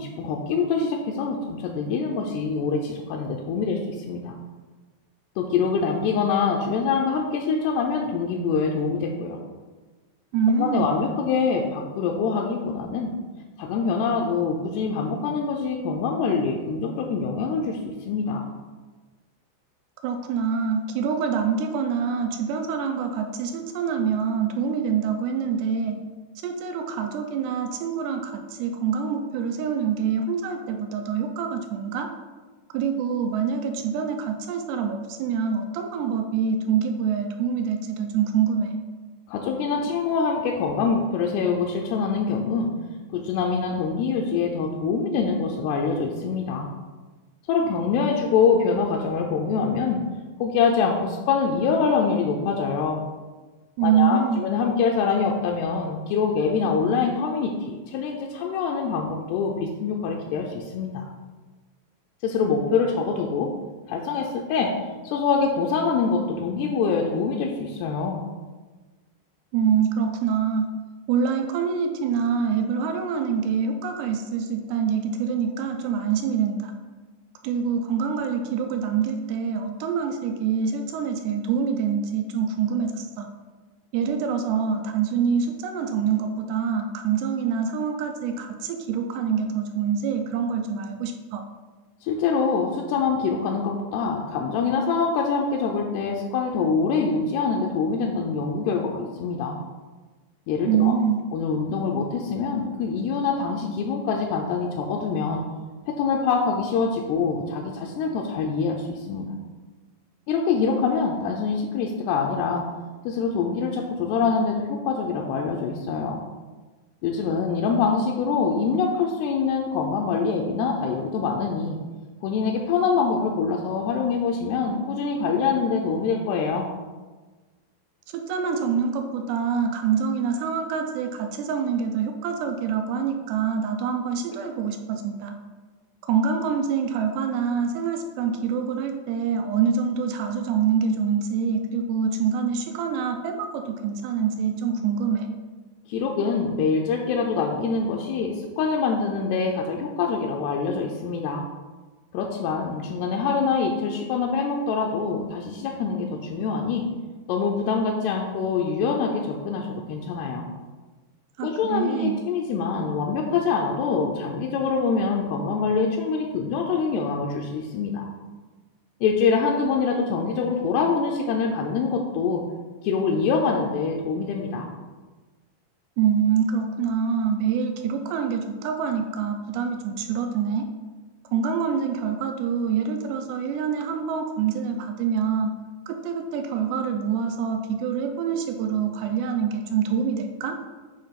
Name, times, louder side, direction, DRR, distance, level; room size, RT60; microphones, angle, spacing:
voice 1, 0.0-4.3 5.4-9.4 10.6-13.1 13.6-18.5 39.3-42.7 43.1-46.7 47.5-50.0 50.4-53.0 53.8-61.1 62.2-63.5 63.9-64.7 65.0-68.2 92.0-99.6 100.5-101.0 101.3-105.4 105.9-109.4 110.3-112.6 113.1-116.2 117.0-121.8 122.2-126.7 145.9-151.4 152.1-156.8 157.3-160.5 161.4-168.1 169.0-172.4 172.8-174.7, left 5 dB, 85° left, 0 dB, 2.4 m, -25 dB
voice 2, 10.3-10.9 20.0-26.0 26.4-32.1 32.7-38.8 53.8-54.4 69.5-70.7 71.1-76.7 77.4-83.3 83.9-91.4 100.7-101.2 128.1-135.4 136.0-145.3 161.4-162.2 176.0-180.7 181.3-185.5 185.9-190.6, right 7 dB, 80° right, 4 dB, 2.5 m, -25 dB
8.7 x 3.0 x 5.7 m, 1.3 s
omnidirectional pair, 5.2 m